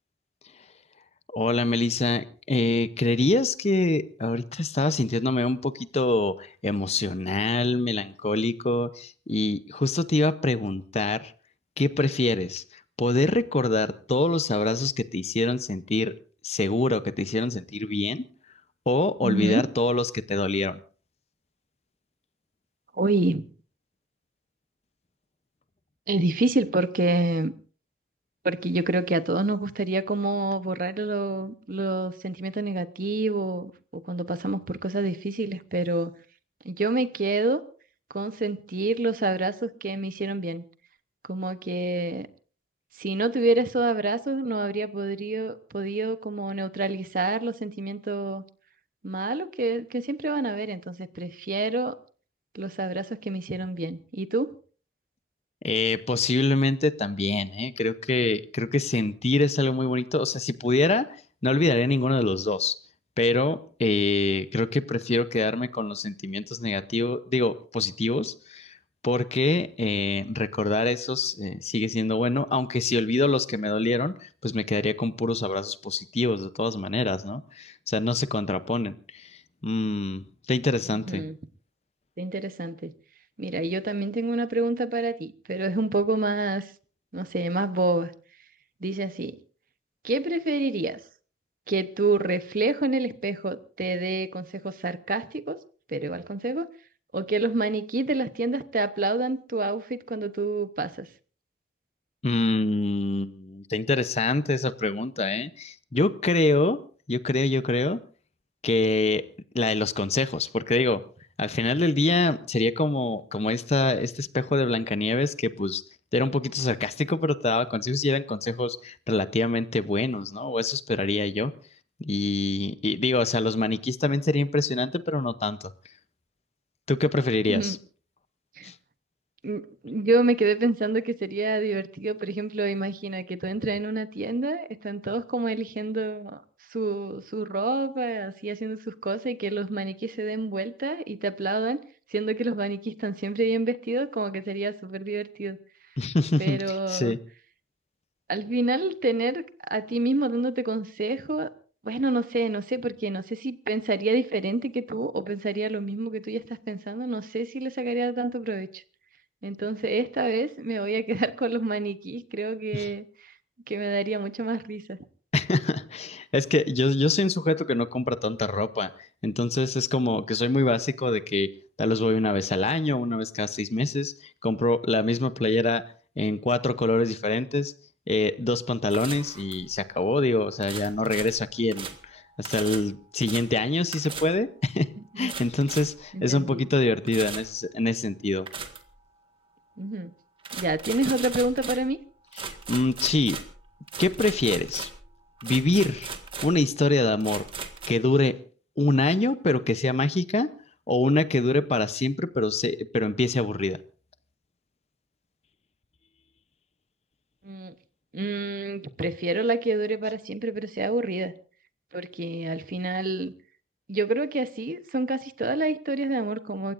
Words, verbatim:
Hola Melissa, Eh, ¿creerías que ahorita estaba sintiéndome un poquito emocional, melancólico y justo te iba a preguntar qué prefieres? ¿Poder recordar todos los abrazos que te hicieron sentir seguro, que te hicieron sentir bien, o Ujú. olvidar todos los que te dolieron? Uy, es difícil porque, porque yo creo que a todos nos gustaría como borrar lo- los sentimientos negativos o cuando pasamos por cosas difíciles, pero yo me quedo con sentir los abrazos que me hicieron bien. Como que si no tuviera esos abrazos no habría podrido- podido como neutralizar los sentimientos malos que, que siempre van a haber, entonces prefiero los abrazos que me hicieron bien. ¿Y tú? Eh, posiblemente también, ¿eh? Creo que, creo que sentir es algo muy bonito. O sea, si pudiera, no olvidaría ninguno de los dos, pero eh, creo que prefiero quedarme con los sentimientos negativos, digo, positivos, porque eh, recordar esos eh, sigue siendo bueno, aunque si olvido los que me dolieron, pues me quedaría con puros abrazos positivos de todas maneras, ¿no? O sea, no se contraponen. Mm, está interesante. Ujú. Qué interesante. Mira, yo también tengo una pregunta para ti, pero es un poco más, no sé, más boba. Dice así, ¿qué preferirías? ¿Que tu reflejo en el espejo te dé consejos sarcásticos, pero igual consejos? ¿O que los maniquíes de las tiendas te aplaudan tu outfit cuando tú pasas? Mm, está interesante esa pregunta, ¿eh? Yo creo, yo creo, yo creo que la de los consejos, porque digo, al final del día sería como, como esta, este espejo de Blancanieves que pues era un poquito sarcástico, pero te daba consejos y eran consejos relativamente buenos, ¿no? O eso esperaría yo. Y, y digo, o sea, los maniquís también sería impresionante, pero no tanto. ¿Tú qué preferirías? Mm, Yo me quedé pensando que sería divertido, por ejemplo, imagina que tú entras en una tienda, están todos como eligiendo su, su ropa, así haciendo sus cosas y que los maniquíes se den vuelta y te aplaudan, siendo que los maniquíes están siempre bien vestidos, como que sería súper divertido. Pero Sí. al final tener a ti mismo dándote consejo, bueno, no sé, no sé, porque no sé si pensaría diferente que tú o pensaría lo mismo que tú ya estás pensando, no sé si le sacaría tanto provecho. Entonces, esta vez me voy a quedar con los maniquís, creo que, que me daría mucho más risa. Es que yo, yo soy un sujeto que no compra tanta ropa, entonces es como que soy muy básico de que tal vez voy una vez al año, una vez cada seis meses, compro la misma playera en cuatro colores diferentes, eh, dos pantalones y se acabó, digo, o sea, ya no regreso aquí en, hasta el siguiente año si se puede. Entonces es un Entendí. poquito divertido en ese, en ese sentido. Ujú. Ya, ¿tienes otra pregunta para mí? Mm, sí, ¿qué prefieres? ¿Vivir una historia de amor que dure un año pero que sea mágica o una que dure para siempre pero, se, pero empiece aburrida? Mm, mm, prefiero la que dure para siempre, pero sea aburrida, porque al final yo creo que así son casi todas las historias de amor, como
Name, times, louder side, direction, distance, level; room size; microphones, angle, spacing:
voice 1, 1.3-11.3 11.8-12.6 13.0-16.1 16.4-18.3 18.9-20.8 55.6-62.8 63.2-68.7 69.0-79.3 79.6-81.3 102.2-106.8 107.1-108.0 108.6-109.2 109.5-111.0 111.4-115.8 116.1-121.5 122.0-125.7 126.9-127.8 128.6-128.7 146.0-146.6 146.9-147.2 162.7-162.9 165.3-168.9 169.2-171.5 171.8-174.1 174.4-175.8 176.2-177.7 178.1-188.5 192.4-193.4 194.0-194.9 195.4-196.1 196.4-197.5 197.9-198.4 198.8-200.5 200.9-203.8, left 2 dB, 35° left, 0.7 m, -25 dB
voice 2, 19.2-19.7 22.9-23.4 26.1-27.5 28.4-36.1 36.6-37.6 38.1-40.6 41.2-42.3 43.0-48.4 49.0-52.0 52.5-54.5 80.8-81.4 82.2-82.9 83.4-86.7 87.1-88.1 88.8-89.4 90.0-91.0 91.7-95.6 95.9-96.7 97.1-101.1 127.5-127.8 128.6-128.7 129.4-136.4 136.7-141.8 142.1-145.6 146.4-147.2 148.3-151.5 151.8-158.8 159.4-163.0 163.7-165.0 185.1-185.3 186.1-186.7 189.8-190.1 190.5-192.0 207.4-207.7 208.1-211.3 211.9-213.3 213.9-216.7, right 2 dB, 50° right, 0.9 m, -27 dB
sound 1, 178.9-179.7 180.6-182.1 182.4-182.9 183.2-183.5 183.9-184.3 185.2-186.0 187.1-187.5 188.5-188.9 190.4-191.9 192.3-195.1 195.4-196.6 197.2-197.9, right 5 dB, 30° right, 1.7 m, -37 dB
29.5 x 16.0 x 2.6 m
head